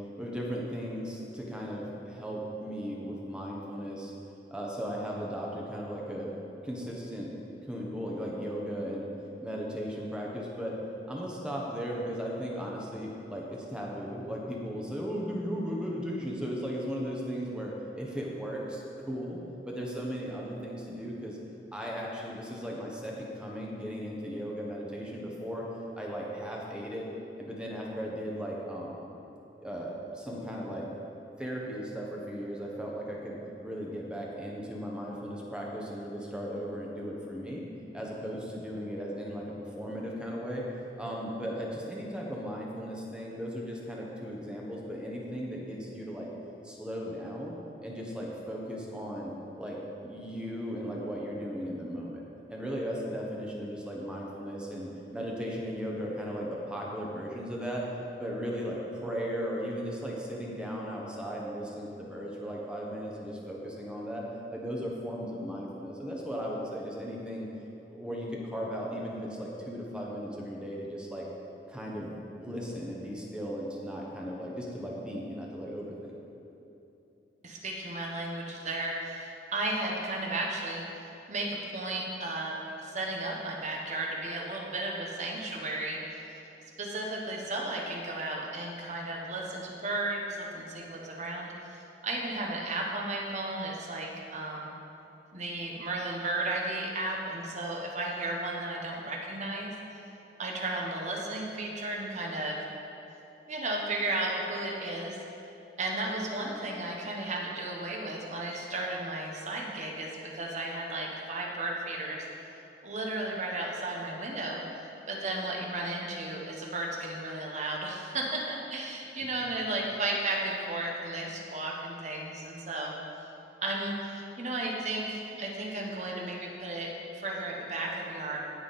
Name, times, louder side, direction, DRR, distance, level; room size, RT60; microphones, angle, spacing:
voice 1, 0.2-4.1 4.5-6.4 6.6-7.3 7.7-9.1 9.4-10.8 11.1-19.4 19.7-21.4 21.7-25.7 26.0-27.1 27.4-29.1 29.6-30.9 31.4-37.7 37.9-40.7 41.0-46.3 46.6-47.6 47.8-52.2 52.5-57.9 58.2-67.5 67.9-71.2 71.7-76.1, equal, 5° right, -3 dB, 1.2 m, -36 dB
voice 2, 77.4-86.2 86.8-94.7 95.3-99.7 100.4-102.6 103.5-105.2 105.8-112.2 112.8-114.6 115.1-122.9 123.6-128.4, right 2 dB, 45° right, -1 dB, 1.3 m, -34 dB
17.0 x 5.7 x 4.3 m, 2.9 s
head